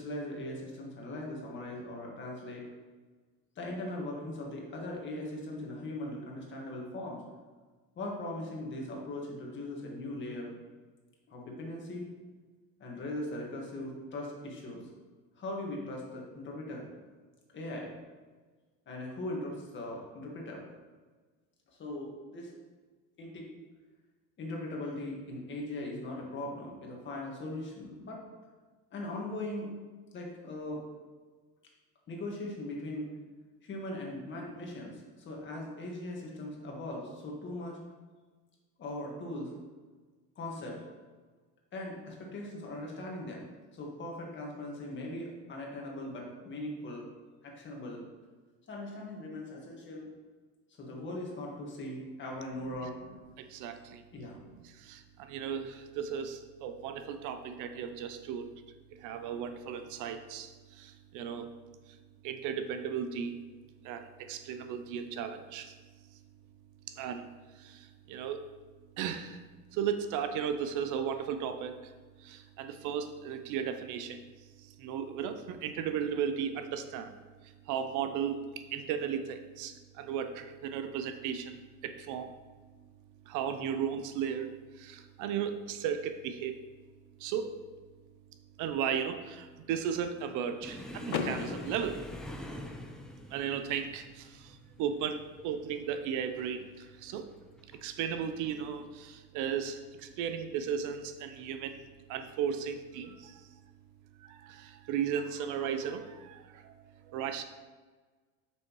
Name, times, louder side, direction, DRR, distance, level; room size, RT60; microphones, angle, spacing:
voice 1, 0.0-2.6 3.6-7.2 8.0-10.6 11.3-12.1 12.8-14.9 15.4-16.9 17.5-17.9 18.9-20.6 21.8-22.5 23.2-23.5 24.4-28.2 28.9-29.7 30.1-30.8 32.1-33.1 33.6-37.8 38.8-39.5 40.4-40.8 41.7-43.4 43.7-47.1 47.4-48.0 48.7-50.1 50.8-53.0 54.1-54.4, left 1 dB, 35° left, -1 dB, 1.7 m, -39 dB
voice 2, 53.4-54.0 54.6-58.5 58.9-61.5 62.2-63.4 63.8-65.8 66.9-67.3 67.5-68.5 69.0-69.4 69.7-71.9 72.2-74.2 74.6-77.1 77.4-82.3 83.3-86.6 87.2-87.6 88.6-92.0 93.3-97.3 97.7-101.8 102.1-103.5 104.2-107.4, right 8 dB, 65° right, 8 dB, 0.6 m, -35 dB
sound 1, 90.6-97.8 98.1-98.5 98.8-99.0 99.9-100.4 101.4-101.6 102.9-103.1, left 1 dB, ahead, 0.5 m, -45 dB
Car / Door, 91.1-93.0, left 6 dB, 60° left, 0.7 m, -38 dB
7.4 x 6.2 x 3.1 m, 1.4 s
cardioid pair, 135°, 33 cm